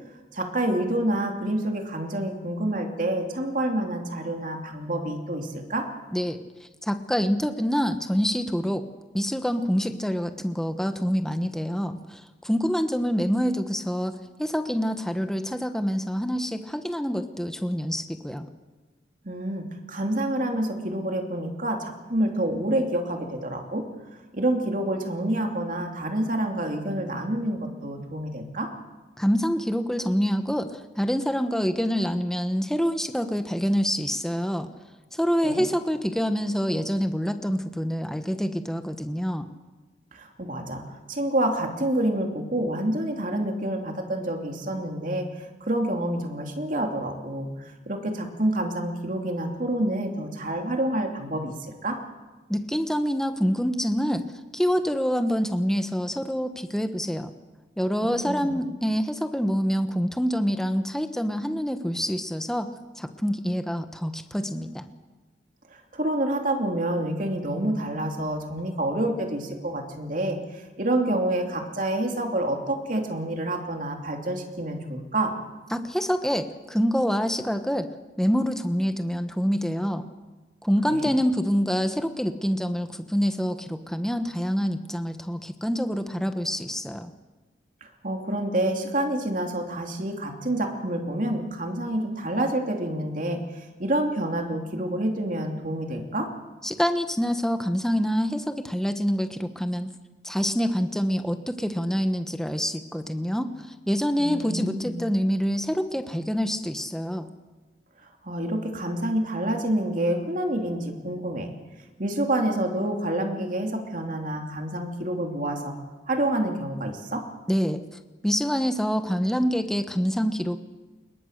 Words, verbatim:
작가의 의도나 그림 속의 감정이 궁금할 때 참고할 만한 자료나 방법이 또 있을까? 네, 작가 인터뷰나 전시 도록, 미술관 공식 자료 같은 거가 도움이 많이 돼요. 궁금한 점을 메모해 두고서 해석이나 자료를 찾아가면서 하나씩 확인하는 것도 좋은 연습이고요. 음, 감상을 하면서 기록을 해보니까 작품을 더 오래 기억하게 되더라고. 이런 기록을 정리하거나 다른 사람과 의견을 나누는 것도 도움이 될까? 감상 기록을 정리하고 다른 사람과 의견을 나누면 새로운 시각을 발견할 수 있어요. 서로의 그래. 해석을 비교하면서 예전에 몰랐던 부분을 알게 되기도 하거든요. 어, 맞아. 친구와 같은 그림을 보고 완전히 다른 느낌을 받았던 적이 있었는데 그런 경험이 정말 신기하더라고. 이렇게 작품 감상 기록이나 토론을 더 잘 활용할 방법이 있을까? 느낀 점이나 궁금증을 키워드로 한번 정리해서 서로 비교해 보세요. 여러 음. 사람의 해석을 모으면 공통점이랑 차이점을 한눈에 볼 수 있어서 작품 이해가 더 깊어집니다. 토론을 하다 보면 의견이 너무 달라서 정리가 어려울 때도 있을 것 같은데, 이런 경우에 각자의 해석을 어떻게 정리를 하거나 발전시키면 좋을까? 각 해석의 근거와 시각을 메모로 정리해두면 도움이 돼요. 그래. 공감되는 부분과 새롭게 느낀 점을 구분해서 기록하면 다양한 입장을 더 객관적으로 바라볼 수 있어요. 어, 그런데 시간이 지나서 다시 같은 작품을 보면 감상이 좀 달라질 때도 있는데, 이런 변화도 기록을 해두면 도움이 될까? 시간이 지나서 감상이나 해석이 달라지는 걸 기록하면 자신의 관점이 어떻게 변화했는지를 알 수 있거든요. 예전에 보지 못했던 음. 의미를 새롭게 발견할 수도 있어요. 어, 이렇게 감상이 달라지는 게 흔한 일인지 궁금해. 미술관에서도 관람객의 해석 변화나 감상 기록을 모아서 활용하는 경우가 있어? 네, 미술관에서 관람객의 감상 기록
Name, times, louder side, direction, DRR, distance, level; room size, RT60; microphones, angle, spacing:
voice 1, 0.3-5.9 19.2-23.8 24.1-28.7 35.4-35.6 40.1-52.0 58.0-58.6 65.7-75.3 80.9-81.1 87.8-96.3 104.2-105.0 108.0-111.5 112.0-115.7 116.1-117.2, right 1 dB, 45° right, 3 dB, 2.9 m, -28 dB
voice 2, 6.1-8.9 9.1-18.5 29.2-34.7 35.1-39.5 52.5-54.2 54.5-57.3 57.8-62.7 63.0-64.8 75.7-77.9 78.2-80.0 80.6-87.1 96.6-99.9 100.2-107.3 117.5-117.8 118.2-120.6, equal, 5° left, 8 dB, 1.2 m, -26 dB
26.5 x 21.5 x 6.7 m, 1.2 s
head